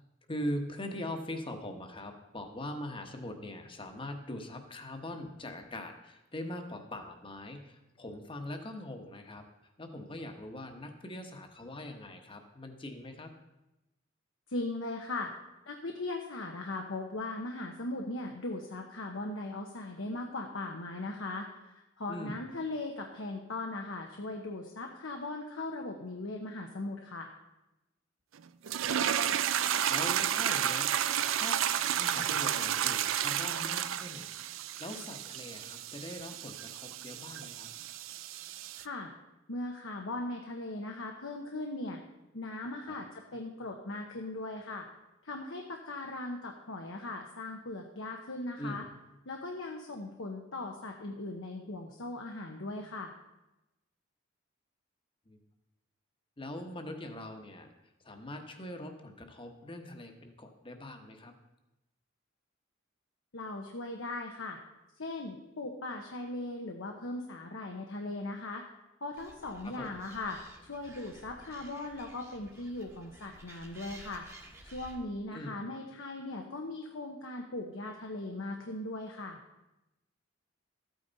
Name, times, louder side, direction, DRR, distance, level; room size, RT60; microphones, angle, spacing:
voice 1, 0.3-9.4 9.8-13.3 22.1-22.4 29.9-30.9 31.3-31.6 31.9-37.7 42.9-43.0 48.6-48.8 55.3-55.4 56.4-57.7 58.0-61.3 69.6-69.9 75.3-75.6, left 1 dB, 25° left, 5 dB, 1.2 m, -42 dB
voice 2, 14.5-15.3 15.7-27.3 38.8-39.1 39.5-42.0 42.3-44.9 45.2-48.8 49.3-53.1 63.3-64.6 65.0-68.6 69.0-70.4 70.7-74.2 74.6-79.4, left 2 dB, 75° left, 2 dB, 1.1 m, -39 dB
sound 1, 28.7-38.8, right 10 dB, 85° right, 0.5 m, -32 dB
Animal, 69.2-75.0, right 1 dB, 15° right, 1.3 m, -53 dB
13.5 x 9.1 x 4.1 m, 0.96 s
head